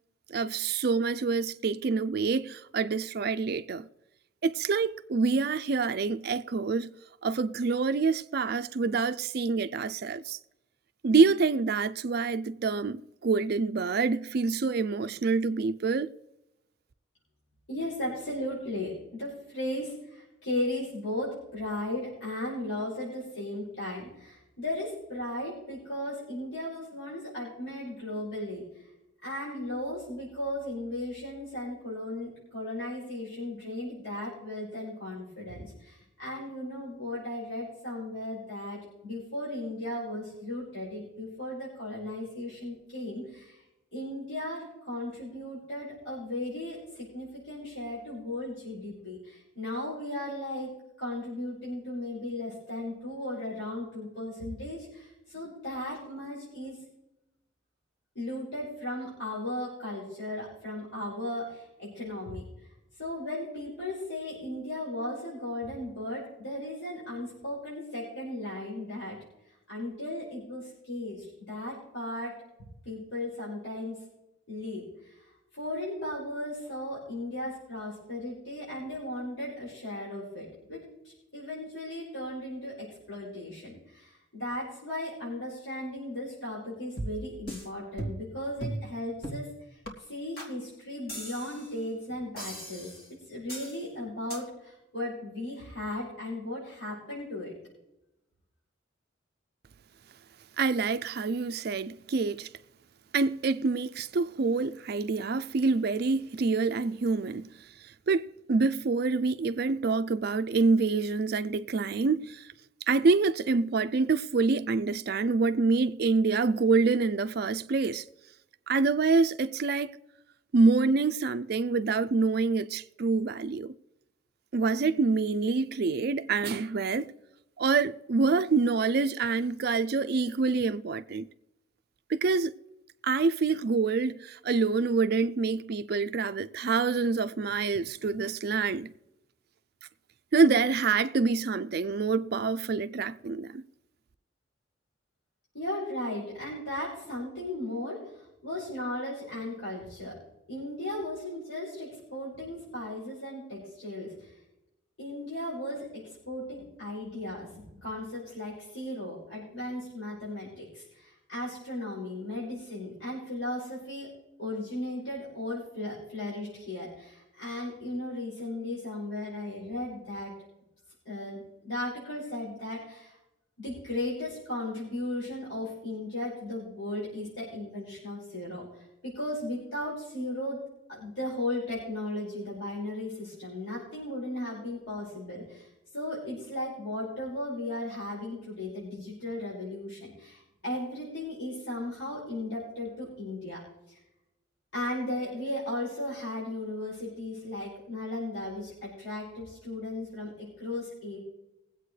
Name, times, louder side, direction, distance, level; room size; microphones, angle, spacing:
voice 1, 0.3-3.9 4.4-6.9 7.2-10.4 11.0-16.1 100.6-102.5 103.1-107.5 108.1-112.5 112.9-118.0 118.7-120.0 120.5-123.7 124.5-127.1 127.6-131.3 132.1-132.5 133.0-138.9 140.3-143.6, right 4 dB, 55° right, 0.4 m, -26 dB
voice 2, 17.7-28.6 29.2-43.6 43.9-50.7 51.0-56.8 58.2-62.5 63.0-69.2 69.7-72.4 72.8-73.9 74.5-75.3 75.5-80.8 81.0-97.5 145.5-150.2 150.5-154.3 155.0-164.1 164.4-170.3 171.1-173.1 173.6-180.6 180.9-185.7 185.9-193.6 193.9-194.0 194.7-201.2, left 1 dB, 80° left, 5.6 m, -36 dB
sound 1, 87.0-87.7 88.0-88.3 88.6-88.8 89.2-89.5 89.8-89.9 90.4-90.5 91.1-91.7 92.4-93.1 93.5-93.8 94.3-94.4, right 1 dB, 50° left, 2.9 m, -37 dB
21.5 x 8.3 x 3.3 m
head